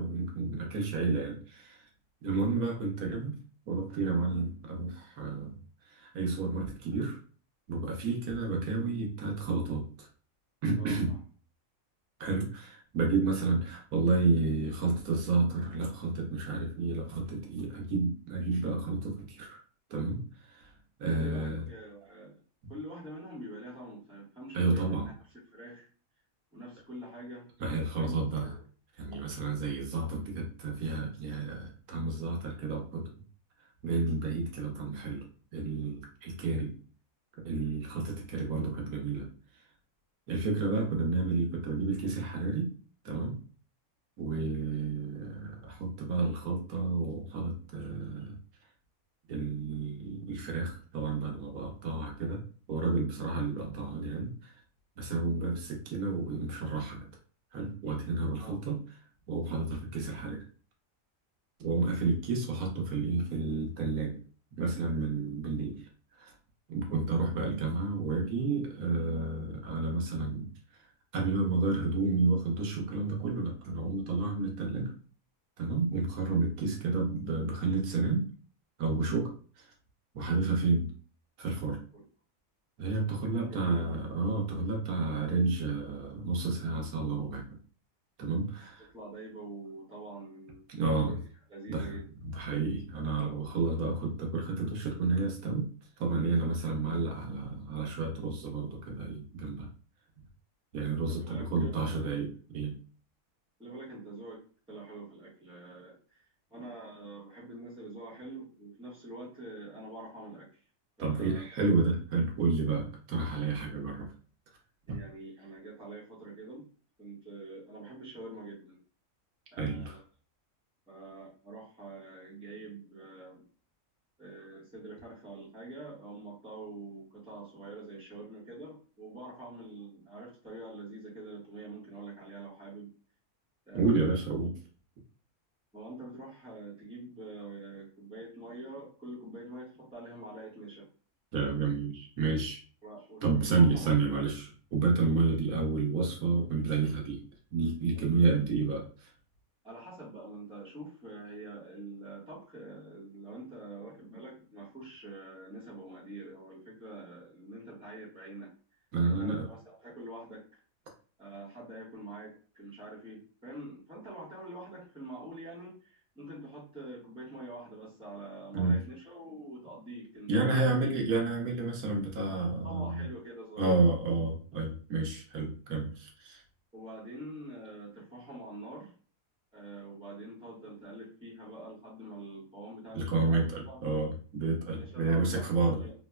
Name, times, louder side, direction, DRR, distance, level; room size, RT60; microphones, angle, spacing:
voice 1, 0.0-1.8 2.2-3.4 3.7-5.6 5.9-7.2 7.7-10.1 10.6-11.1 12.2-19.6 19.9-20.7 21.0-21.6 24.5-25.1 27.6-28.5 29.0-33.1 33.8-35.2 35.5-36.8 37.4-39.3 40.3-42.7 43.0-43.4 44.2-48.4 49.3-54.5 55.0-57.1 57.5-58.8 59.3-60.4 61.6-64.2 64.6-65.8 66.2-66.3 66.7-70.5 71.1-74.9 75.6-78.3 78.8-79.6 80.1-80.9 81.4-81.8 82.8-87.5 88.2-88.9 90.7-91.2 91.7-92.0 92.2-95.7 96.0-99.7 100.7-102.8 111.0-114.1 114.9-115.0 119.6-120.0 133.7-134.6 141.3-142.6 143.2-147.2 147.5-149.1 158.9-159.5 168.5-168.8 170.3-173.1 173.6-176.4 182.9-185.8, right 3 dB, 90° right, 2 dB, 1.3 m, -30 dB
voice 2, 21.1-22.4 22.7-25.1 25.5-25.9 26.5-27.5 28.0-28.1 28.4-28.6 58.4-58.6 81.9-82.1 83.3-83.8 88.9-90.6 91.1-91.2 91.5-92.1 101.1-102.2 103.6-104.4 104.7-110.6 111.0-111.4 114.9-116.7 117.0-118.8 119.5-120.0 120.9-123.4 124.2-132.9 133.7-134.2 135.7-140.9 142.8-143.9 147.9-148.2 149.6-158.5 159.0-160.4 161.2-170.7 172.6-174.0 176.7-178.9 179.5-184.0 184.7-185.9, right 2 dB, 5° right, -7 dB, 1.2 m, -45 dB
3.3 x 3.0 x 2.2 m, 0.41 s
omnidirectional pair, 1.5 m